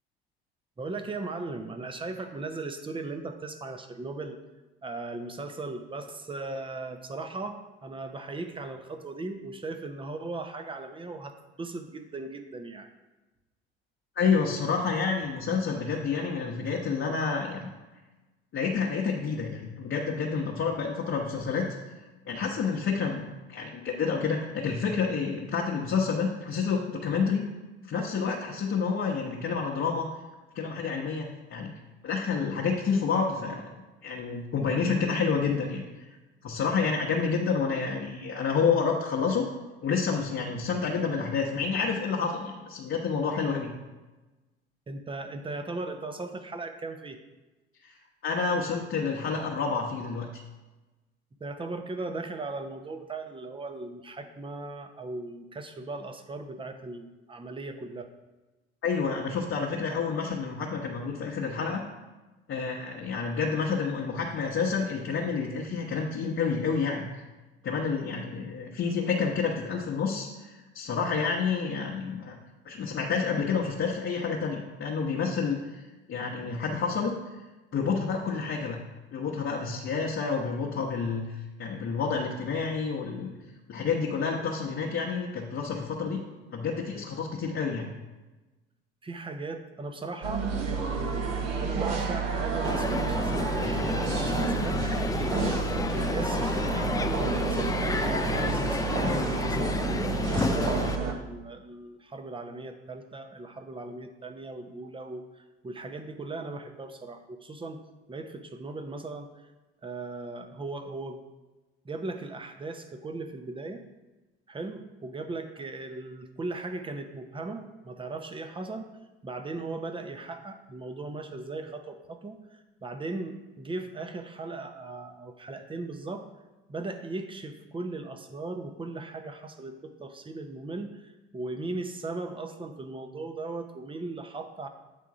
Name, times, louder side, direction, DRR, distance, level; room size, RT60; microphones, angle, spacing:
voice 1, 0.8-4.4 4.8-12.9 44.9-47.2 51.4-58.1 89.0-95.5 95.9-99.8 100.0-107.8 108.1-109.3 109.8-111.2 111.8-113.8 114.5-118.9 119.2-126.3 126.7-134.7, right 3 dB, 15° right, 7 dB, 0.8 m, -38 dB
voice 2, 14.2-17.7 18.5-21.6 22.3-27.4 27.8-30.1 30.5-31.7 32.0-33.7 34.0-36.1 36.4-39.4 39.8-43.7 47.8-47.9 48.2-50.3 58.8-61.8 62.5-67.2 67.6-72.4 72.6-75.8 76.1-77.1 77.7-78.8 79.1-83.3 83.7-86.2 86.5-87.9, left 5 dB, 40° left, -2 dB, 1.1 m, -29 dB
sound 1, 90.2-101.1, right 5 dB, 55° right, 1.1 m, -30 dB
Crowd, 92.6-101.0, left 4 dB, 10° left, 0.4 m, -30 dB
8.5 x 3.7 x 4.8 m, 1.1 s
hypercardioid pair, 60°, 31 cm